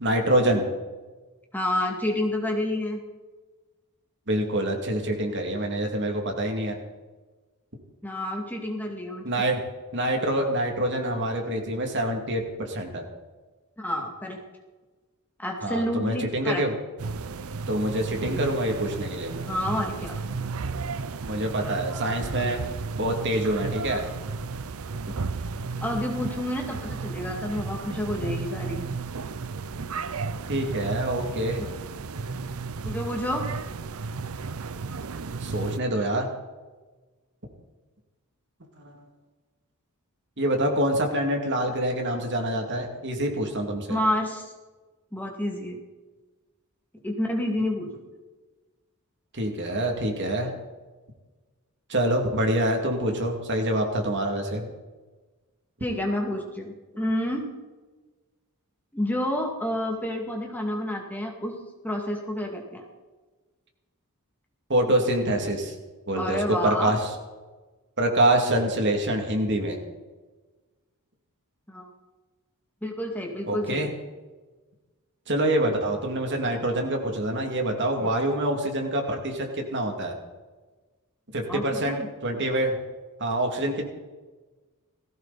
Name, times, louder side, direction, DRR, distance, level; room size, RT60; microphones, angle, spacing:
voice 1, 0.0-0.6 4.3-6.8 9.2-9.6 9.9-13.0 15.6-16.7 17.7-19.4 21.2-22.6 23.0-24.0 30.5-31.6 35.4-36.3 38.8-39.0 40.4-44.0 49.3-50.5 51.9-54.7 64.7-65.7 66.1-67.0 68.0-69.8 73.5-73.9 75.3-80.2 81.3-82.0 82.2-82.8 83.2-83.9, right 1 dB, 55° right, 3 dB, 2.7 m, -26 dB
voice 2, 1.5-3.0 8.0-9.3 13.8-14.4 15.4-16.6 19.4-20.2 25.8-28.9 31.6-31.7 32.8-33.5 43.9-44.5 45.1-45.8 47.0-47.9 55.8-57.5 58.9-61.6 61.8-62.9 66.1-66.9 71.7-71.9 72.8-73.9 78.0-78.1 81.5-82.1, left 1 dB, 10° left, 0 dB, 2.3 m, -29 dB
Roomtone apartment neighbour's children running, 17.0-35.8, right 4 dB, 70° right, 0.6 m, -33 dB
18.5 x 16.0 x 4.3 m, 1.3 s
head